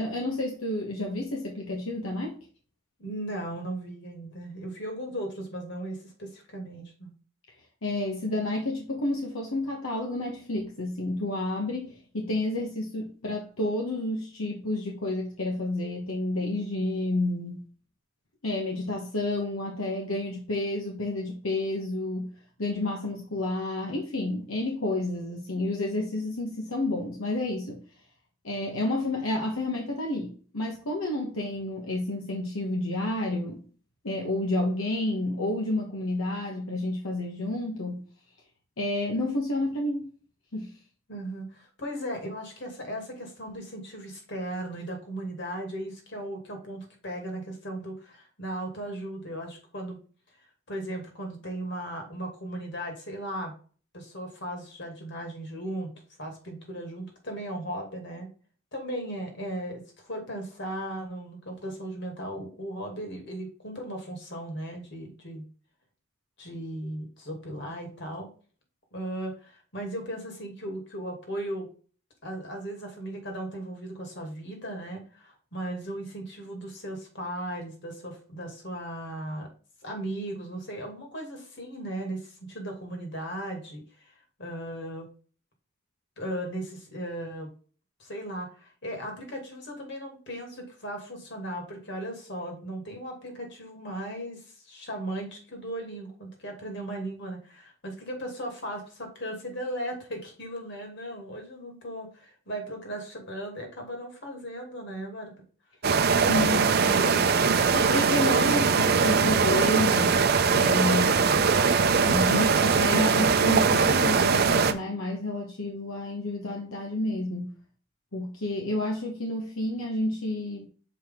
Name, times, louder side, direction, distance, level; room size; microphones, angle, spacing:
voice 1, 0.0-2.4 7.8-17.6 18.4-22.3 22.6-27.8 28.4-33.6 34.0-38.0 38.8-40.1 40.5-40.7 106.3-107.3 107.7-110.2 110.5-111.5 112.0-117.5 118.1-120.7, left 1 dB, 80° left, 1.3 m, -30 dB
voice 2, 3.0-7.1 41.1-50.0 50.7-53.5 53.9-55.9 56.2-58.3 58.7-65.4 66.4-68.3 68.9-71.7 72.2-79.5 79.8-83.8 84.4-85.1 86.2-87.5 88.0-105.3, right 1 dB, 55° left, 2.6 m, -37 dB
sound 1, 105.8-114.7, right 5 dB, 50° right, 0.6 m, -22 dB
6.7 x 4.9 x 3.7 m
head